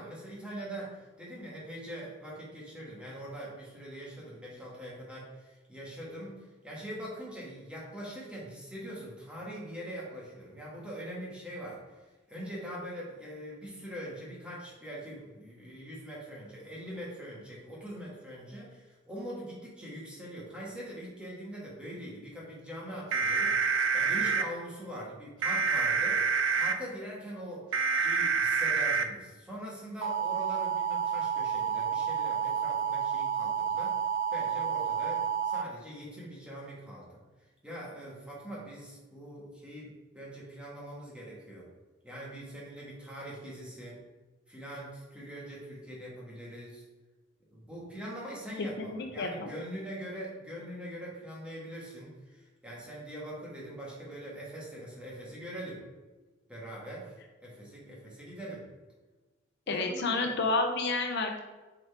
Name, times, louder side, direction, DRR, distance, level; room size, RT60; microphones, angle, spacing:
voice 1, 0.0-27.7 27.9-37.2 37.6-41.7 42.0-44.0 44.5-46.8 47.5-55.8 56.5-57.1 57.4-58.7 59.7-60.4, equal, 5° right, -6 dB, 1.8 m, -43 dB
sound 1, 23.1-24.4 25.4-26.7 27.7-29.0 30.0-35.6, right 6 dB, 75° right, 0.5 m, -28 dB
voice 2, 48.8-49.5 59.7-61.4, left 3 dB, 60° left, 4 dB, 0.7 m, -30 dB
7.4 x 4.0 x 3.6 m, 1.2 s
head